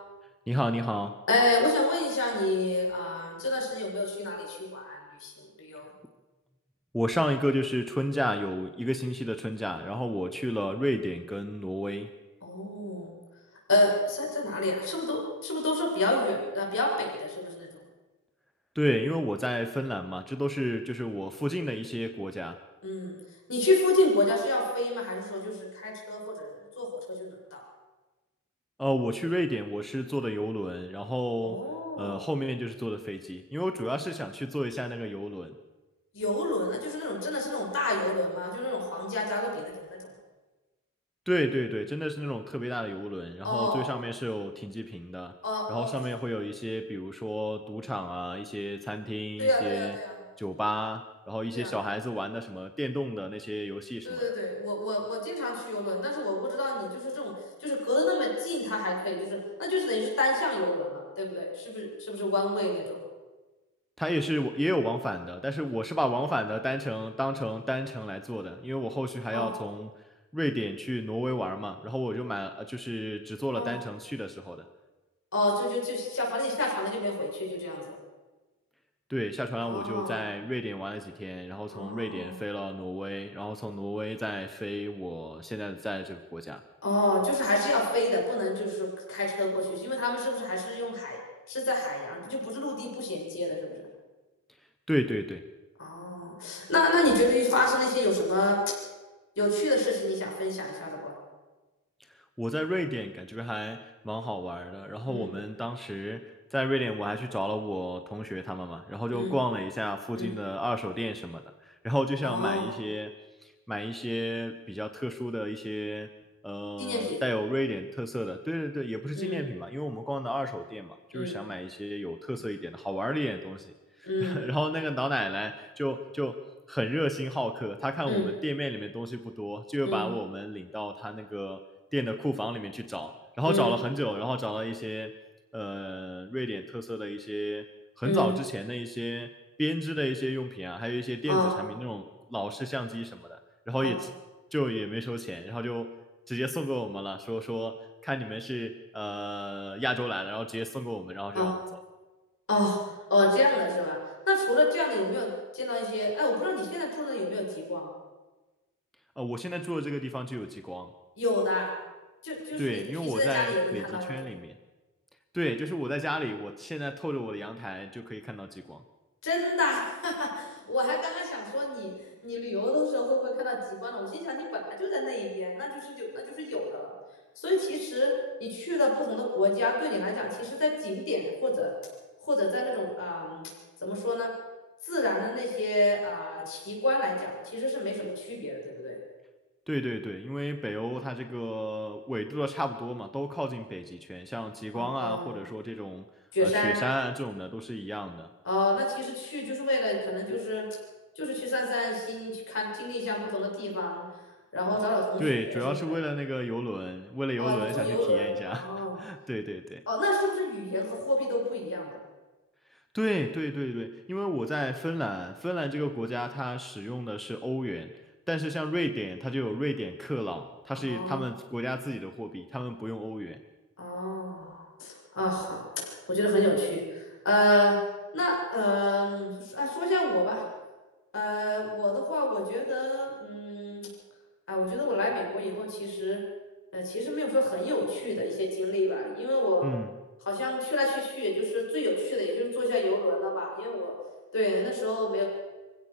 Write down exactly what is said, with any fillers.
你好，你好。哎，我想问一下你，啊、这段时间有没有去哪里去玩、旅行、旅游？我上一个就是春假，有一个星期的春假，然后我去了瑞典跟挪威。哦，呃，在在哪里啊？是不是都是不是都是比较远的、比较北的？是不是那种？对，因为我在芬兰嘛，这都是就是我附近的一些国家。嗯，你去附近国家是要飞吗？还是说就是开车或者是坐火车就能到？呃，我去瑞典，我是坐的游轮，然后呃哦，后面就是坐的飞机，因为我主要是想去坐一下那个游轮。游轮那就是那种真的是那种大游轮吗？就那种皇家加勒比那种那种？对对对，真的是那种特别大的游轮，然后最上面哦是有停机坪的，哦然后哦，就是上面会有一些，比如说赌场啊，一些餐厅，一对呀对呀些对呀酒吧，然后一些对呀。小孩子玩的什么电动的那些游戏什么的。对对对，我我我经常去游轮，但是我不知道你就是这种，就是隔得那么近，它还可以，就是那就是等于是单向游轮了，对不对？是不是是不是 one way 那种？它也是也有往返的，但是我是把往返的单程当成单程来做的，因为我后续还要哦从瑞典去挪威玩儿嘛，然后我就买呃，就是只做了单哦程去的时候的。哦，就就就下，反正你下船了就没回去，就这样子。对，下船我就哦在瑞典玩了几天，然后从瑞典哦飞了挪威，然后从挪威再飞我现在在的这个国家。哦，就是还是要飞的，不能就是说开车过去，因为他们是不是还是用海，是在海洋，就不是陆地不衔接的，是不是？对对对。哦，那那你觉得发生那些有什么有趣的事情，你想分享一下的不？我在瑞典感觉还蛮好玩儿的，然后我嗯们当时在瑞典，我还去找了我同学他们嘛，然后就嗯逛了一下附近嗯。的二手店什么的，然后就想买一哦，些买一些比较特殊的一些呃，纪念品。带有瑞典特色的，对对对，也不是纪念品嗯，吧，因为我们逛的二手店嘛，就是想嗯，买一些有特色一点的好玩儿的一点的东西。然嗯，后那个老奶奶就就很热心好客，她看我们嗯，店面里面东西不多，就把我嗯，们领到她那个店的库房里面去找，然后找了很嗯，久，然后找到一些呃瑞典特色的一些很早之嗯，前的一些编织的一些用品啊，还有一些电子产品那哦，种老式相机什么的，然后也哦，就也没收钱，然后就直接送给我们了，说说看你们是呃亚洲来的，然后直接送给我们，然后就让我们哦，走。哦，哦，这样的是吧？那除了这样的，有没有见到一些哎，我不知道你现在住的有没有极光？呃，我现在住的这个地方就有极光。有的，就就是对，因为你平时我在家里也能在北极看到是吗？圈里面。对，就是我在家里，我现在透着我的阳台就可以看到极光。真的，我还刚刚想说你你旅游的时候会不会看到极光呢？我心想你本来就在那一边，那就是有，那就是有的了。所以其实你去了不同的国家，对你来讲，其实在景点或者或者在那种啊、怎么说呢，自然的那些啊、奇观来讲，其实是没什么区别的，对不对？对对对，因为北欧它这个纬度都差不多嘛，都靠近北极圈，像极光啊，或者哦，说这种雪呃雪山山，啊这种的都是一样的。哦，那其实去就是为了可能就是就是去散散心，去看经历一下不同的地方，然后找找同对，主学，是不是？要是为了那个游轮，为了游哦，就坐轮想去体验一游轮，下。哦，对对对。哦，那是不是语言和货币都不一样的？对对对对，因为我在芬兰，芬兰这个国家它使用的是欧元，但是像瑞典，它就有瑞典克朗，它是他们哦，国家自己的货币，他们不用欧元。哦，啊，好，我觉得很有趣。呃，那呃，啊，说一下我吧。呃，我的话，我觉得，嗯，啊，我觉得我来美国以后，其实，呃，其实没有说很有趣的一些经历吧，因为我嗯。好像去来去去，也就是最有趣的，也就是坐一下游轮了吧，因为我对那时候没有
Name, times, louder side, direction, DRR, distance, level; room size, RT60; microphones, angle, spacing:
voice 1, 0.5-1.2 6.9-12.1 18.7-22.6 28.8-31.6 32.0-35.5 41.3-45.3 45.7-49.9 50.4-54.2 64.0-69.9 70.3-74.7 79.1-86.6 94.9-95.4 102.1-113.1 113.4-116.1 116.4-123.7 124.0-126.4 126.7-131.6 131.9-135.1 135.5-137.6 138.0-139.3 139.6-143.4 143.7-144.1 144.5-145.9 146.3-151.6 159.2-160.9 162.6-164.5 165.3-168.8 189.7-196.0 196.4-198.3 205.2-209.8 212.9-217.9 218.3-223.4 239.6-239.9, equal, ahead, 6 dB, 1.0 m, -32 dB
voice 2, 1.3-5.9 12.4-13.1 13.7-17.8 22.8-23.1 23.5-27.6 31.4-32.3 36.1-40.1 43.4-43.8 45.4-45.9 49.4-50.1 51.5-51.7 54.0-57.3 57.6-63.0 69.3-69.5 73.6-73.7 75.3-77.9 79.6-80.2 81.7-82.4 86.8-91.2 91.5-93.9 95.8-98.8 99.4-101.1 105.1-105.4 109.1-109.3 110.2-110.3 112.2-112.7 116.8-117.2 119.1-119.4 121.1-121.4 124.0-124.5 128.1-128.3 129.9-130.1 133.5-133.7 138.0-138.3 141.3-141.6 143.8-143.9 151.3-151.6 152.5-154.0 154.3-157.9 161.2-161.7 162.2-164.1 169.2-176.9 177.4-178.1 178.4-181.7 182.2-183.5 183.8-184.3 184.8-189.0 194.7-195.3 196.3-196.8 198.4-200.7 201.2-204.0 204.5-206.0 207.4-209.0 209.9-211.9 220.9-221.2 223.8-227.8 228.1-230.5 231.1-233.9 234.5-236.2 236.7-239.7 240.2-243.9 244.3-245.2, left 1 dB, 60° left, -1 dB, 7.1 m, -28 dB
25.0 x 16.0 x 6.6 m, 1.2 s
head